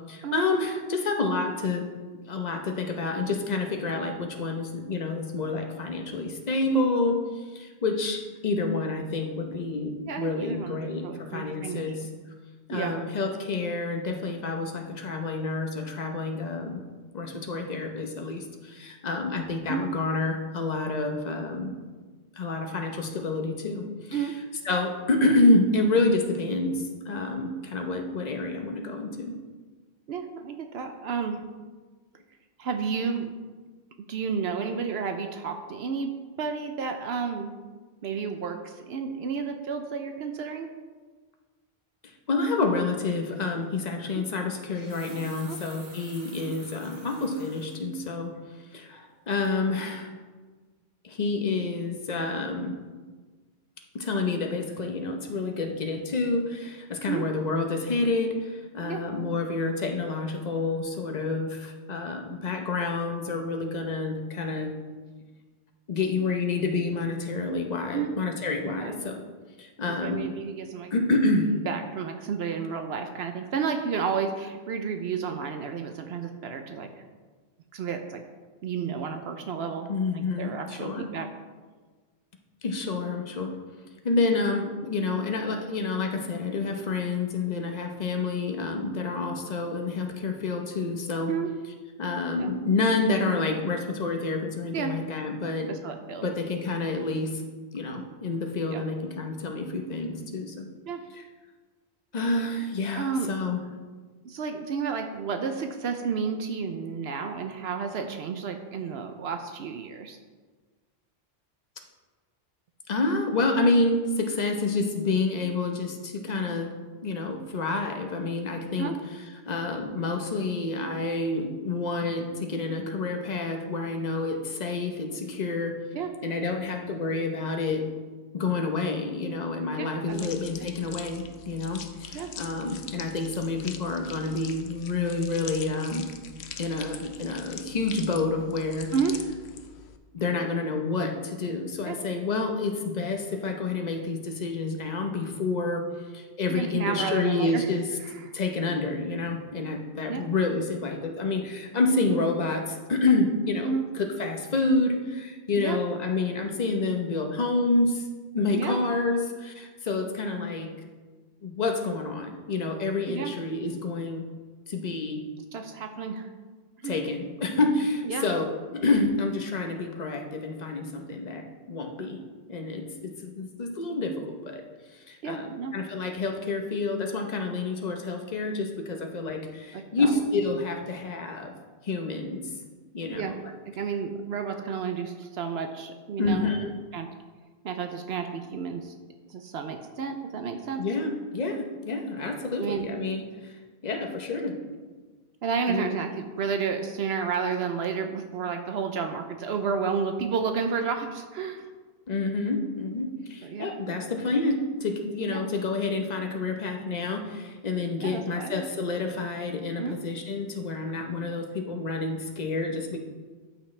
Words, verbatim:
Um, just have a lot to a lot to think about and just kind of figure out like which one is, you know, is more like financially stable, which either one I think would be Yeah, either really one would great for probably be finances. financial. Yeah. Um, healthcare, definitely if I was like a traveling nurse or traveling um, respiratory therapist, at least, um, I think that would Mhm. garner a lot of um, a lot of financial stability too. Mhm. So it really just depends, um, kind of what what area I want to go into. Yeah, I get that. Um, have you do you know anybody or have you talked to anybody that, um, maybe works in any of the fields that you're considering? Well, I have a relative. Um, he's actually in cybersecurity right now, so he is um, almost finished, and so um, he is um, telling me that basically, you know, it's really good to get into. That's kind of Mhm. where the world is headed. Yeah. Uh, more of your technological sort of uh, backgrounds are really gonna kind of get you where you need to be monetarily wise, Mhm. monetary wise. So, So maybe um, you could get some, like, feedback from, like, somebody in real life kinda thing. 'Cause then, like, you can always read reviews online and everything, but sometimes it's better to, like, somebody that's, like, you know, on a personal level, like, their hmm actual sure. feedback. Sure, sure. And then, um, you know, and I, like, you know, like I said, I do have friends, and then I have family um, that are also in the healthcare field too. So, Mhm. Yeah. um, none that are like respiratory therapists or anything Yeah. like that, but Just how it feels. but they can kind of at least, you know, in the field, Yeah. and they can kind of tell me a few things too. So, Yeah. uh, yeah. Um, So, so, like, think about, like, what does success mean to you now, and how has that changed, like, in the last few years? uh, well, I mean, success is just being able just to kind of, you know, thrive. I mean, I Uh-huh. think uh, mostly I want to get in a career path where I know it's safe, it's secure, Yeah. and I don't have to worry about it going away, you know, and my Yeah. I livelihood being mean, taken away, you know. yeah. Um, and I think so many people are going to be really, really um, in a in a huge boat of where Mhm. they're not gonna know what to do. So I Yeah. say, well, it's best if I go ahead and make these decisions now before every Yeah. Now rather than industry later. is just taken under, you know? And that that Yeah. really seems like that. I mean, I'm seeing robots, you know, Mhm. cook fast food, you Yeah. know, I mean, I'm seeing them build homes, make Yeah. cars. So it's kind of like, what's going on? You know, every Yeah. industry is going to be Stuff's happening. taken. Yeah. So I'm just trying to be proactive in finding something that won't be. And it's it's it's, it's a little difficult, but Yeah. um, No. kind of feel like healthcare field. That's why I'm kind of leaning towards healthcare, just because I feel like Like, you um still have to have humans, you yeah. know. Like, I mean, robots can only do so much, you know? Like, Mhm. and I feel like there's gonna have to be humans to some extent, if that makes sense. Yeah, yeah, yeah, I mean, absolutely. I mean, yeah, for sure. and I And understand, like, you'd rather do it sooner rather than later before, like, the whole job market's overwhelmed with people looking for jobs. Mhm, mhm. But yeah. Yep, that's the plan to g you Yeah. know, to go ahead and find a career path now and then Yeah, get that's what I myself did. solidified in a Mhm. position to where I'm not one of those people running scared just be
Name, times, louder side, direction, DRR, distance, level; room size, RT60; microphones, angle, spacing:
voice 1, 0.1-1.8 2.3-12.1 12.7-16.8 17.1-21.7 22.3-24.3 24.6-29.3 42.3-48.3 48.7-49.0 49.3-50.1 51.0-52.7 53.9-64.7 65.9-69.3 69.6-70.3 70.9-71.5 79.9-81.1 82.6-83.6 84.0-91.3 92.0-95.7 96.2-97.4 97.7-100.7 101.1-101.2 102.1-103.6 112.9-116.7 117.0-118.9 119.5-125.7 126.2-127.8 128.3-136.0 136.6-138.9 140.1-145.8 146.1-147.8 148.3-158.1 158.3-160.7 161.4-164.3 164.7-165.2 166.8-168.4 168.7-172.2 172.5-172.9 173.2-174.6 174.9-181.5 181.8-182.5 182.9-183.2 186.2-186.7 190.8-193.6 193.8-194.5 195.7-196.0 202.1-213.0, left 3 dB, 45° left, 3 dB, 1.0 m, -28 dB
voice 2, 10.1-11.9 12.7-13.0 19.7-19.9 24.1-24.3 30.1-31.4 32.6-33.4 34.1-36.1 36.4-37.5 38.0-40.7 44.1-44.2 45.5-45.6 57.1-57.2 58.8-59.0 67.9-68.1 68.8-69.0 70.0-70.9 71.5-77.0 77.7-78.2 78.6-79.9 80.1-81.3 91.3-91.5 92.4-92.5 94.7-94.9 95.7-96.3 98.7-98.8 100.9-101.0 102.9-103.3 104.2-110.2 118.8-118.9 125.9-126.1 129.8-130.3 132.1-132.3 138.9-139.1 141.8-142.0 146.5-147.7 148.2-148.4 150.1-150.3 153.6-153.8 155.6-155.8 158.5-158.8 163.1-163.3 165.5-166.3 166.8-167.0 168.1-168.3 175.2-175.8 179.7-180.2 183.1-183.4 183.8-186.5 186.9-187.1 187.6-188.9 189.3-190.9 192.6-192.9 195.4-201.7 203.4-203.7 205.2-205.5 208.0-208.7 209.8-210.0, right 6 dB, 75° right, 6 dB, 0.9 m, -31 dB
sound 1, 43.3-43.5 44.5-47.8 48.3-48.4 48.9-49.2 49.4-49.6, right 2 dB, 45° right, 1.6 m, -49 dB
sound 2, 130.1-140.0, left 8 dB, 90° left, 0.9 m, -43 dB
13.0 x 6.1 x 3.3 m, 1.4 s
omnidirectional pair, 1.1 m